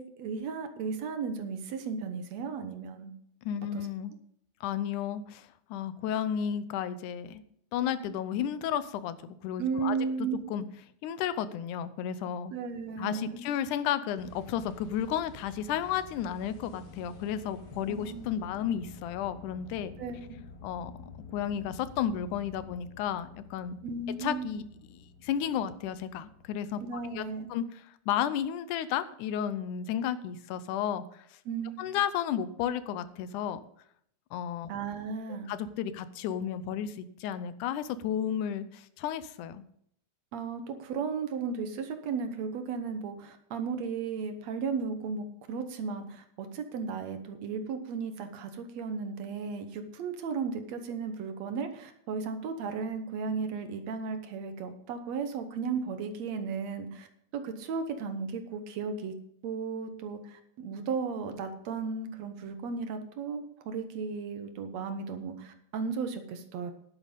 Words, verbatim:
의사 의사는 좀 있으신 편이세요? 아니면 어떠세요? 음. 아니요. 아 고양이가 이제 떠날 때 너무 힘들었어 가지고 그리고 지금 아직도 음. 쪼끔 힘들거든요. 그래서 다시 네. 키울 생각은 없어서 그 물건을 다시 사용하지는 않을 것 같아요. 그래서 버리고 싶은 어. 마음이 있어요. 그런데 네. 어 고양이가 썼던 물건이다 보니까 약간 음. 애착이 생긴 것 같아요 제가. 그래서 '버리기가 네. 쪼끔 마음이 힘들다.' 이런 생각이 있어서 음. 혼자서는 못 버릴 것 같아서 어 아. '가족들이 같이 오면 버릴 수 있지 않을까?' 해서 도움을 청했어요. 아 또 그런 부분도 있으셨겠네요. 결국에는 뭐 아무리 반려묘고 뭐 그렇지만 어쨌든 나의 또 일부분이자 가족이었는데 유품처럼 느껴지는 물건을 더 이상 또 다른 고양이를 입양할 계획이 없다고 해서 그냥 버리기에는 또 그 추억이 담기고 기억이 있고 또 묻어 놨던 그런 물건이라 또 버리기도 마음이 너무 안 좋으셨겠어요.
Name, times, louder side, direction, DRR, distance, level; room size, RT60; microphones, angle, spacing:
voice 1, 0.0-3.1 3.7-3.9 9.6-10.5 12.5-13.5 17.9-18.3 20.0-20.4 23.8-24.6 26.8-27.6 31.5-31.9 34.7-35.5 40.3-57.1 57.3-59.1 59.4-66.7, right 5 dB, 65° right, 8 dB, 2.1 m, -35 dB
voice 2, 3.5-4.1 4.6-7.4 7.7-10.7 11.0-12.5 13.0-19.9 20.6-20.9 21.3-23.8 24.2-24.6 24.9-27.2 27.5-31.2 31.8-33.6 34.3-34.7 35.3-39.6, left 9 dB, 85° left, 14 dB, 2.2 m, -33 dB
sound 1, 14.2-27.6, left 4 dB, 55° left, 1.3 m, -50 dB
10.5 x 9.4 x 5.2 m, 0.70 s
omnidirectional pair, 3.5 m